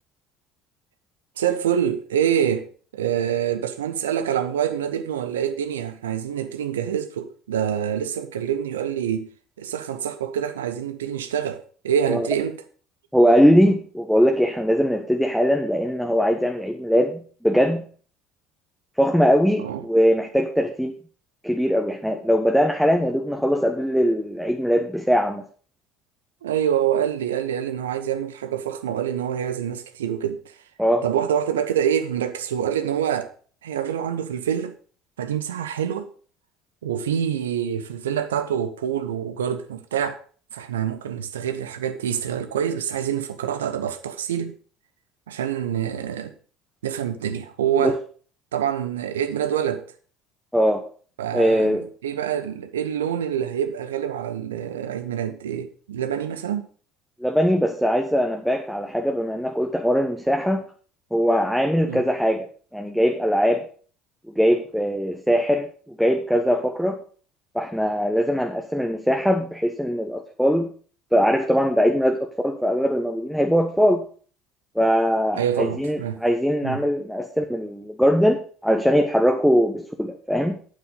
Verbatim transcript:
مساء الفل. ايه آه، الباشمهندس قال لك على موضوع عيد ميلاد ابنه ولا ايه الدنيا؟ احنا عايزين نبتدي نجهز له ده. لسه مكلمني وقال لي سخن صاحبك كده، احنا عايزين نبتدي نشتغل. ايه هو هنبتدي امتى؟ هو قال لي وبقول لك إيه، احنا لازم نبتدي حالا لان هو عايز يعمل عيد ميلاد بجد فخم قوي اه. ومحتاج ترتيب كبير قوي. احنا لو بدأنا حالا يا دوب نخلص قبل العيد ميلاد بساعة مثلا. ايوه، هو قال لي قال لي قال لي ان هو عايز يعمل حاجه فخمه، وقال لي ان هو هيعزم ناس كتير وكده. طب اه واحده واحده بقى كده، ايه نركز. هو قال لي ان هو هيعمله عنده في الفيلا، فدي مساحه حلوه، وفي في الفيلا بتاعته بول وجاردن وبتاع، فاحنا ممكن نستغل الحاجات دي استغلال كويس. بس عايزين نفكر واحدة واحدة بقى في التفاصيل عشان آه، نفهم الدنيا. هو بص. طبعا عيد ميلاد ولد، اه آه، فايه بقى ال- ايه اللون اللي هيبقى غالب على ال- عيد ميلاد؟ ايه، لبني مثلا؟ لبني، بس عايز انبهك على حاجة بما انك قلت حوار المساحة. هو عامل مم. كذا حاجة، يعني جايب ألعاب وجايب آه، ساحر وجايب كذا فقرة. فاحنا لازم هنقسم المساحة بحيث ان الأطفال، عارف طبعا ده عيد ميلاد أطفال فأغلب الموجودين هيبقوا أطفال. ايوه طبعا فعايزين تمام. عايزين مم. نعمل نقسم الجاردن علشان يتحركوا بسهولة، فاهم؟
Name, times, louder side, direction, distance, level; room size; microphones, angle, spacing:
voice 1, 1.4-2.7 2.9-9.3 9.6-12.6 19.6-19.8 26.4-30.5 31.0-33.3 33.6-34.7 35.2-36.1 36.8-40.2 40.5-44.5 45.3-46.3 46.8-48.0 48.5-49.8 51.2-56.7 61.8-62.0 75.3-76.2 76.6-76.8, right 9 dB, 75° right, 0.9 m, -26 dB
voice 2, 13.1-17.9 19.0-20.9 21.4-25.4 30.8-31.0 47.8-47.9 50.5-50.8 51.3-51.9 57.2-60.6 61.1-62.5 62.7-63.6 64.4-65.7 66.0-67.0 67.5-70.7 71.1-74.0 74.7-78.4 78.6-80.5, equal, ahead, 1.1 m, -21 dB
8.8 x 8.7 x 5.3 m
figure-of-eight pair, 60°, 0 cm